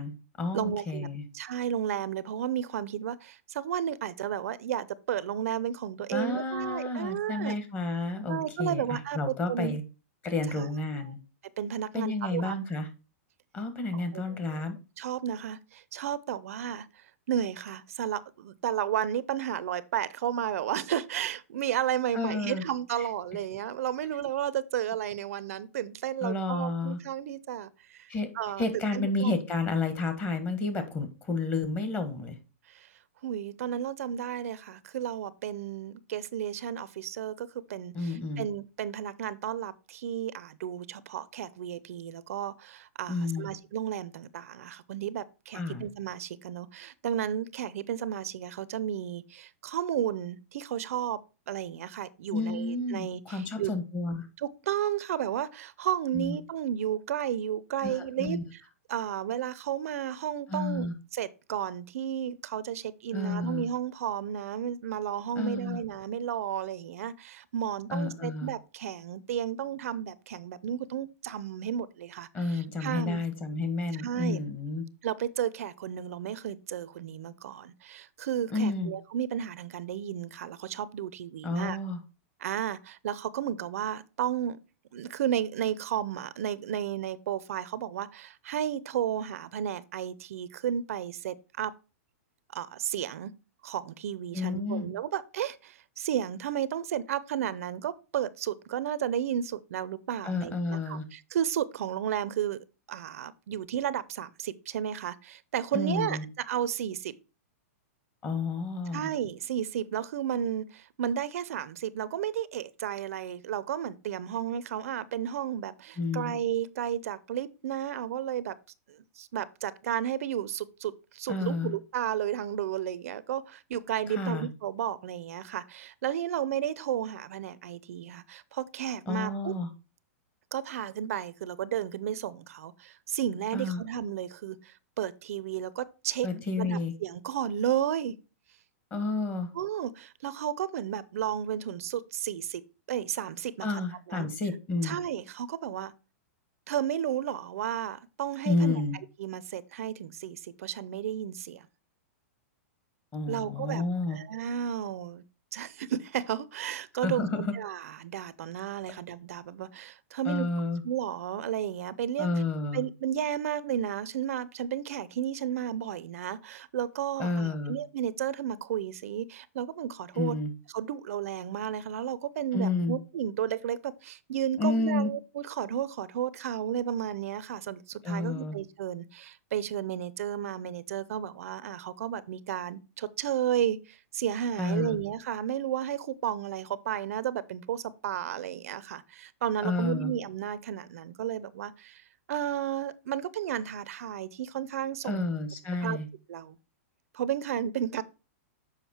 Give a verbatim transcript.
อ๋อ โรโองเค แรมแบบ ใช่ โรงแรมเลย เพราะว่ามีความคิดว่า สักวันหนึ่งอาจจะแบบว่าอยากจะเปิดโรงแรมเป็นของตัวเออา งก็ได้ อา ใช่ไหมคะ? โอใช่ เค อก็เลยแบบว่า ะ อา เราก็ไปไปเป็น เรียนใช่ รู้งาน ไปเป็นพนักงานตเป็นยังไ้งบอนรั้าบ งคะ? อ๋อ พนัโกงอ้โานฮ ต้อนรับ ชอบนะคะ ชอบแต่ว่าเหนื่อยค่ะ สะละ แต่ละวันนี่ปัญหา ร้อยแปด เข้ามาแบบว่า มีอะไรใเหม่ ๆ ให้ทออ ำตลอด ไรเงี้ย เราไม่รู้เลยว่าเราจะเจออะไรในวันนั้น ตื่นเต้น แล้วเหรอ? ก็ค่อนข้างที่จะ เหตุ เอ่อ เหตตุื่นกาเรต้น์ มันมีเหตุการณ์อะไรท้าทายบ้างที่แบบขุน คุณลืมไม่ลงเลย? โอ้โฮ ตอนนั้นเราจำได้เลยค่ะ คือเราอะเป็น Guest Relation Officer ก็คือเป็น อืเปม ็น ๆ เป็นพนักงานต้อนรับที่ อ่า ดูเฉพาะแขก วี ไอ พี แล้วก็ อ่อืา สมาชิกม โรงแรมต่าง ๆ อะค่ะ คนที่แบบแขคก่ที่เป็นะ สมาชิกอะเนาะ ดังนั้นแขกที่เป็นสมาชิกอะเขาจะมีข้อมูลที่เขาชอบ อะไรอย่างเงี้ยค่ะ อยูอ่ืใน ม ใน ความชออยบ่ ส่วนตัว ถูกต้องค่ะ แบบว่าห้องอืนี้ม ต้องอยู่ใกล้ อยู่ไกลเลิฟต์ ออ ๆ อ่า เวลาเขามาห้องต้องเออ เสร็จก่อนที่เขาจะเช็กอินนะ ต้องมีเออ ห้องพร้อมนะ ม มารอห้องไม่ได้เออ นะ ไม่รอ อะไรอย่างเงี้ย หมอนเอต้องเซตแบอ ๆ บแข็ง เตียงต้องทำแบบแข็ง แบบนุ่ม คือต้องจำให้หมดเลยค่ะ เออ จำห้า ให้ได้ จำให้แม่น ใช่ อื้อฮือ เราไปเจอแขกคนหนึ่ง เราไม่เคยเจอคนนี้มาก่อน คืออืแขกคนเนี้ยเขม ามีปัญหาทางการได้ยินค่ะ แล้วเขาชอบดูทีวีอ๋อ มาก อา แล้วเขาก็เหมือนกับว่าต้อง คือใน ในคอมอะ ใน ใน ในโพรไฟล์เขาบอกว่า ให้โทรหาแผนกไอทีขึ้นไป Setup อ่า เสียงของทีวีอืชั้นบน เราม ก็แบบ เอ๊ะ เสียงทำไมต้อง Setup ขนาดนั้น ก็เปิดสุดก็น่าจะได้ยินสุดแล้วหรือเปล่า เออะไรอย่างเงี้ยค่ะ อ ๆ คือสุดของโรงแรมคือ อ่า อยู่ที่ระดับ สามสิบ ใช่ไหมคะ แต่คอืนเนี้ยม จะเอา สี่สิบ อ๋อ ใช่ สี่สิบ แล้วคือมัน มันได้แค่ สามสิบ เราก็ไม่ได้เอะใจอะไร เราก็เหมือนเตรียมห้องให้เขา อา เป็นห้องแบบอืไกล ม ไกลจากลิฟต์นะ เราก็เลยแบบ ส ส แบบจัดการให้ไปอยู่สุด สุด สุดลูกหูลูกเออ ตาเลยทางเดิน ไรอย่างเงี้ย ก็อยู่ไกลลคิฟ่ต์ตามที่เะ ขาบอก ไรอย่างเงี้ยค่ะ แล้วทีนี้เราไม่ได้โทรหาแผนกไอทีค่ะ พอแขกอ๋อ มาปุ๊บ ก็พาขึ้นไป คือเราก็เดินขึ้นไปส่งเขา สิ่งแรกที่เขาเออ ทำเลยคือเปิดทีวี แล้วก็เช็กเปิดทีวระดัี บเสียงก่อนเลย เเออ ออ แล้วเขาก็เหมือนแบบลองไปถึงสุด สี่สิบ เอ๊ย สามสิบ ออะา ค่ะตอนนสัา้น มสิบ อืใช่ ม เขาก็แบบว่า "เธอไม่รู้เหรอว่าต้องใหอ้ืแผนกไอม ทีมาเซตให้ถึง สี่สิบ เพราะฉันไม่ได้ยินเสียง" อ๋เราก็แบบ อ อ้าว เจอแล้ว ก็โดนเขาด่า ด่าต่อหน้าเลยค่ะ ด่า ๆ แบบว่า "เธอเไม่รู้จักฉันออ เหรอ?" อะไรอย่างเงี้ย "ไปเรียก ไป เออ มันแย่มากเลยนะ ฉันมา ฉันเป็นแขกที่นี่ฉันมาบ่อยนะ แล้วก็ อ่า ไปเรียก เออ manager เธอมาคุยสิ" เราก็เหมือนขอโทษ อืม เขาดุเราแรงมากเลยค่ะ แล้วเราก็เป็นอืแบบผู้ม หญิงตัวเล็ก ๆ แบบยืนอืก้มหน้าม พูดขอโทษ ๆ เขา อะไรประมาณเนี้ยค่ะ สรุปสุดท้ายก็คือไปเออ ชิญ ไปเชิญ manager มา manager ก็แบบว่า อ่า เขาก็แบบมีการชดเชยเสียหาย อะไรอย่างเงเออ ี้ยค่ะ ไม่รู้ว่าให้คูปองอะไรเขาไป น่าจะแบบเป็นพวกสปา อะไรอย่างเงี้ยค่ะ ตอนนั้นเราก็ไม่ได้มีเออ อำนาจขนาดนั้น ก็เลยแบบว่า เอ่อ มันก็เป็นงานท้าทายที่ค่อนข้างเสออ ่งผลกับใชสุขภาพจิ่ ตเรา เพราะเป็นคาน เป็นการ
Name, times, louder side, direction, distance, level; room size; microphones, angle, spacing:
voice 1, 0.0-1.3 6.1-9.8 10.2-11.2 11.9-12.9 13.5-14.8 22.1-22.6 23.0-23.1 26.2-27.0 28.1-28.3 28.6-32.4 37.9-38.5 43.1-43.5 45.5-45.9 52.3-54.3 56.1-56.4 57.8-58.4 60.5-60.9 63.1-63.6 65.3-65.8 67.9-68.5 72.3-74.8 78.5-78.9 81.4-82.0 94.3-94.9 100.2-101.1 105.7-106.2 108.2-109.1 116.0-116.3 121.3-121.7 124.1-124.5 129.1-129.7 133.5-133.8 136.2-136.9 138.9-139.5 143.6-145.0 148.4-149.0 153.1-154.2 157.0-157.5 160.2-160.8 162.2-162.9 167.2-167.8 170.1-170.5 172.5-173.0 174.6-175.1 178.0-178.6 184.6-185.0 189.6-190.1 195.0-196.1, left 3 dB, 20° left, 1.5 m, -31 dB
voice 2, 0.5-1.1 1.3-7.6 8.3-9.8 10.6-10.7 11.6-12.5 13.9-14.2 14.5-14.6 15.0-28.1 28.3-28.6 28.9-29.3 32.7-32.9 33.2-51.2 51.5-53.8 54.4-58.6 58.9-72.3 72.8-73.2 73.9-74.4 75.0-81.8 82.4-84.6 84.9-91.7 92.5-93.3 93.6-102.6 102.9-107.1 108.9-118.5 118.9-129.5 130.5-136.3 136.6-138.2 139.5-142.6 142.9-143.8 144.1-144.3 144.8-145.9 146.7-148.8 149.2-151.7 153.3-153.8 154.1-155.2 155.5-160.5 160.8-162.3 162.7-170.4 170.7-192.0 192.3-195.2 195.8-196.0 196.3-196.6 197.1-198.0, right 10 dB, 70° right, 0.6 m, -33 dB
7.3 x 5.3 x 4.3 m
hypercardioid pair, 145°, 8 cm